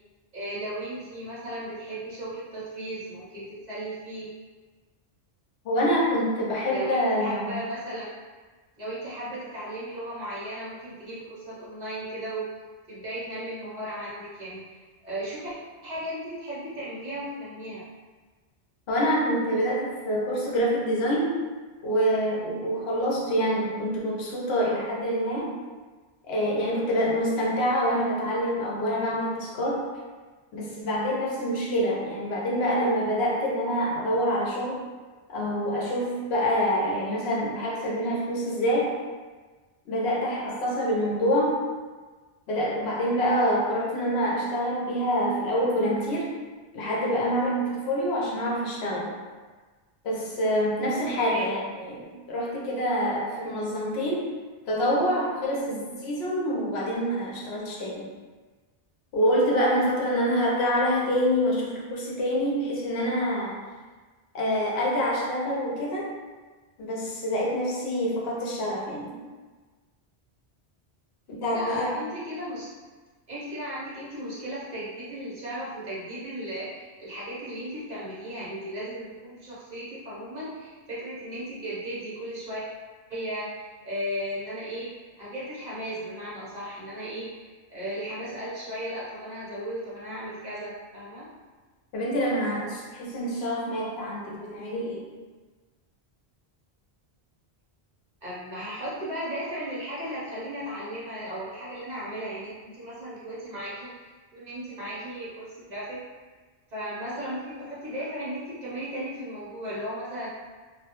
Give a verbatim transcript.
آآ لو أنتِ مثلًا بتحبي شغل التطريز ممكن تتسلّي فيه. هو أنا كنت باحب لو أنتِ حابة مثلًا لو أنتِ حابة تتعلّمي لغة معيّنة ممكن تجيبي كورسات أونلاين كده وتبدئي تنمّي المهارة عندِك يعني. آآ شوفي حاجة أنتِ تحبي تعمليها وتنمّيها. هو أنا كنت بدأت في كورس graphic design و وخلّصته يعني وكنت مبسوطة إلى حدٍ ما، آآ يعني كنت ب مستمتعة وأنا باتعلّم أو وأنا باعمل التاسكات، بس بعدين نفس المشكلة، يعني بعدين بقى لمّا بدأت إن أنا أدوّر على شغل أو أشوف بقى يعني مثلًا هاكسب منها فلوس إزاي، بدأت أح أستصعب الموضوع، بدأت وبعدين بقى قررت إن أنا أشتغل بيها في الأول volunteer لحد بقى ما أعمل portfolio عشان أعرف أشتغل، بس آه، نفس الحاجة تمام. يعني رُحت كده في منظمتين تطوع، خلص الseason وبعدين ما اشتغلتش تاني، وقُلت بقى من فترة إن أنا هارجع لها تاني وأشوف الكورس تاني بحيث إن أنا آآ أرجع أشتغل وكده، بس لقيت نفسي فقدت الشغف يعني. أنت لأ، بقى أنتِ كده مش أنتِ كده عندِك أنتِ مشكلة في تجديد الشغف وتجديد ال الحاجات اللي أنتِ بتعمليها. أنتِ لازم يكون في شخصيتِك عمومًا فكرة إن أنتِ تجددي كل شوية. آآ إن أنا إيه، هاجدد حماس بمعنى أصح، إن أنا إيه، آآ الحماس قَل شوية، لأ طَب أنا هازوّده، طَب أنا هاعمل كذا، فاهمة؟ طب أنتِ لمّا ش تحسي إن الشغف مات عندِك بتعملي إيه؟ أمّا هاحُط بقى دافع للحاجة اللي هتخلّيني أتعلّمها أو الحاجة اللي أنا هاعملها. يعني أنتِ مثلًا دلوقتي معاكِ بتقولي إن أنتِ معاكِ كورس graphic، فمثلًا ممكن تحُطّي دافع إن أنتِ تكمّلي تاني في الموضوع، اللي هو مثلًا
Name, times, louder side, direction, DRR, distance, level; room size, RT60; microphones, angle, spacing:
voice 1, 0.3-4.3 6.7-8.1 8.8-12.5 12.9-15.6 15.8-17.8 51.1-51.5 71.5-72.7 73.3-82.6 83.1-91.3 98.2-106.0 106.7-110.3, right 1 dB, 50° right, -8 dB, 0.6 m, -36 dB
voice 2, 5.6-7.6 18.9-21.4 21.8-25.6 26.3-29.8 30.5-34.8 35.3-39.0 39.9-41.6 42.5-46.3 46.7-49.2 50.0-54.2 54.7-58.1 59.1-63.6 64.3-66.1 66.8-69.2 71.3-72.0 91.9-95.1, equal, 75° left, -4 dB, 0.8 m, -26 dB
2.1 x 2.0 x 2.8 m, 1.4 s
omnidirectional pair, 1.1 m